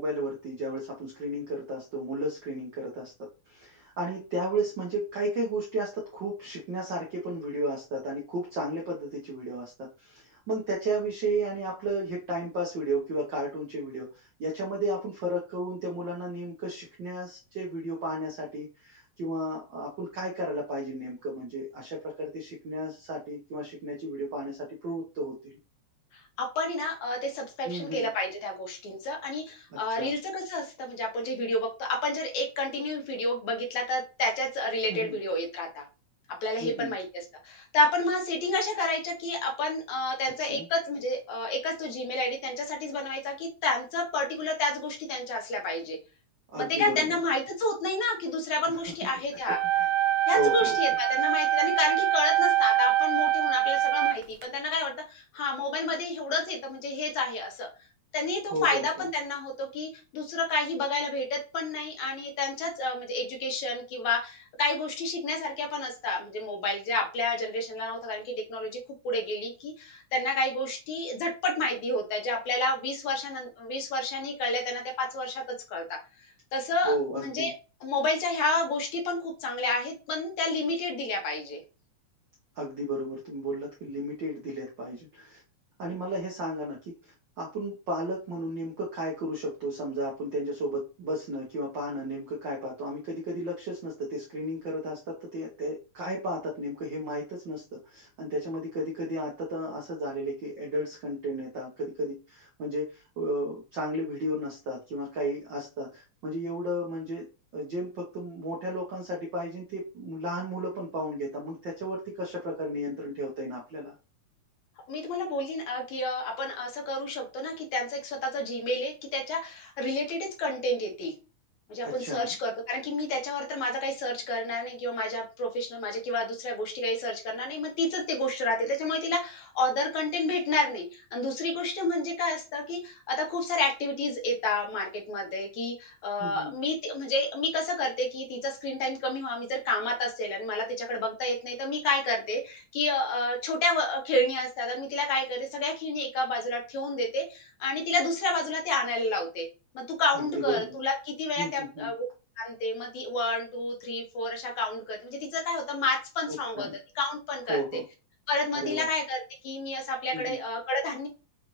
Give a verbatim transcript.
मोबाईलवरती ज्यावेळेस आपण स्क्रीनिंग करत असतो, मुलं स्क्रीनिंग करत असतात आणि त्यावेळेस म्हणजे काही-काही गोष्टी असतात खूप शिकण्यासारखे पण व्हिडिओ असतात आणि खूप चांगल्या पद्धतीचे व्हिडिओ असतात. मग त्याच्याविषयी आणि आपलं हे टाईमपास व्हिडिओ किंवा कार्टूनचे व्हिडिओ याच्यामध्ये आपण फरक करून त्या मुलांना नेमकं शिकण्याचे व्हिडिओ पाहण्यासाठी किंवा आपण काय करायला पाहिजे नेमकं म्हणजे अशा प्रकारे ते शिकण्यासाठी किंवा शिकण्याचे व्हिडिओ पाहण्यासाठी प्रवृत्त होतील? आपण आहे ना अ, ते हं, सबस्क्रिप्शन केलं हं. पाहिजे त्या गोष्टींचं आणि अ, अच्छा. रीलचं कसं असतं म्हणजे आपण जे व्हिडिओ बघतो, आपण जर एक कंटिन्यू व्हिडिओ बघितला तर त्याच्याच हं, रिलेटेड हं. व्हिडिओ येत राहतात. आपल्याला हं, हे पण हं. माहिती असतं. तर आपण मग सेटिंग अशा करायच्या, की आपण अ, त्यांचा अच्छा. एकच म्हणजे अ, एकच तो Gmail आयडी त्यांच्यासाठीच बनवायचा, की त्यांचं पर्टिक्युलर त्याच गोष्टी त्यांच्या असल्या पाहिजे. मग ते अगदी काय त्यांना बरोबर. माहीतच होत नाही ना, की दुसऱ्या पण गोष्टी आहेत ह्या. ह्याच हो, हो. गोष्टी येतात. त्यांना माहिती आणि कारण की कळत नसतं. आता आपण मोठे होऊन आपल्याला सगळं माहिती पण त्यांना काय वाटतं, हां, मोबाईलमध्ये एवढंच येतं म्हणजे हेच आहे असं. त्यांनी तो हो, हो, फायदा पण हो. त्यांना होतो, की दुसरं काही बघायला भेटत पण नाही आणि त्यांच्याच अ, म्हणजे एज्युकेशन किंवा काही गोष्टी शिकण्यासारख्या पण असतात. म्हणजे मोबाईल जे आपल्या जनरेशनला नव्हतं कारण की टेक्नॉलॉजी खूप पुढे गेली, की त्यांना काही गोष्टी झटपट माहिती होतात. ज्या आपल्याला वीस वर्षानं वीस वर्षांनी कळल्या त्यांना त्या पाच वर्षातच कळतात. तसं हो, म्हणजे अगदी. मोबाईलच्या ह्या गोष्टी पण खूप चांगल्या आहेत, पण त्या लिमिटेड दिल्या पाहिजे. अगदी बरोबर. तुम्ही बोललात, की लिमिटेड दिल्यात पाहिजे. आणि मला हे सांगा ना, की आपण पालक म्हणून नेमकं काय करू शकतो? समजा आपण त्यांच्यासोबत बसणं किंवा पाहणं नेमकं काय पाहतो? आम्ही कधी-कधी लक्षच नसतं. ते स्क्रीनिंग करत असतात, तर ते ते काय पाहतात नेमकं हे माहीतच नसतं. आणि त्याच्यामध्ये कधी-कधी आता तर असं झालेलं आहे, की अडल्ट्स कंटेंट येतात. कधी-कधी म्हणजे अ, चांगले व्हिडिओ नसतात किंवा काही असतात. म्हणजे एवढं म्हणजे जे फक्त मोठ्या लोकांसाठी पाहिजे ते लहान मुलं पण पाहून घेतात. मग त्याच्यावरती कशाप्रकारे नियंत्रण ठेवता येईल आपल्याला? मी तुम्हाला बोलली ना, अ, की अ, आपण असं करू शकतो ना, की त्यांचा एक स्वतःचा Gmail आहे, की त्याच्या रिलेटेडच कंटेंट येतील. म्हणजे आपण अच्छा. सर्च करतो. कारण की मी त्याच्यावर तर माझं काही सर्च करणार नाही किंवा माझ्या प्रोफेशनल माझ्या किंवा दुसऱ्या गोष्टी काही सर्च करणार नाही. मग तिचंच ती गोष्ट राहते. त्याच्यामुळे तिला अदर कंटेंट भेटणार नाही. आणि दुसरी गोष्ट म्हणजे काय असतं, की आता खूप साऱ्या ॲक्टिव्हिटीज येतात मार्केटमध्ये, की अ, हं, हं. मी ते म्हणजे मी कसं करते, की तिचा स्क्रीन टाईम कमी व्हावा. मी जर कामात असेल आणि मला तिच्याकडे बघता येत नाही, तर मी काय करते, की अ, अ, छोट्या व खेळणी असतात. तर मी तिला काय करते, सगळ्या खेळणी एका बाजूला ठेवून देते आणि तिला दुसऱ्या बाजूला ते आणायला लावते. मग तू काउंट अगदी कर, बरोबर. तुला किती वेळा हं, त्या हं, अ, हं. गोष्टी आणते. मग ती एक, दोन, तीन, चार अशा काउंट करते. म्हणजे तिचं काय होतं मॅथ्स पण खूप स्ट्रॉंग छान. होतं. ती काउंट पण हो, करते. हो. परत मग अरे तिला वाह! काय करते, की मी असं हं, आपल्याकडे हं. अ, कडधान्य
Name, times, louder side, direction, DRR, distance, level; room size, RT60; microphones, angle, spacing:
voice 1, 0.0-3.1 3.5-25.5 27.6-28.1 29.7-30.1 34.9-35.2 36.6-36.9 40.4-40.7 46.5-46.9 48.8-49.1 49.5-49.9 50.3-50.8 58.5-58.8 76.8-77.5 82.5-85.4 85.8-107.3 107.5-113.9 121.8-122.3 136.2-136.5 150.2-150.7 151.4-151.9 156.3-156.8 157.5-157.8 158.5-158.9 160.1-160.4, right 1 dB, 70° right, -2 dB, 1.1 m, -33 dB
voice 2, 26.4-35.8 36.4-37.1 37.4-46.0 46.6-49.6 50.3-57.7 58.1-68.8 69.0-76.0 76.5-77.5 77.8-81.6 114.9-121.1 121.7-149.5 149.7-152.1 152.4-156.7 157.0-157.6 158.3-161.1, left 2 dB, 75° left, 2 dB, 2.4 m, -30 dB
sound 1, 49.5-54.4, right 13 dB, 85° right, 1.3 m, -24 dB
5.8 x 2.6 x 3.0 m, 0.31 s
omnidirectional pair, 3.4 m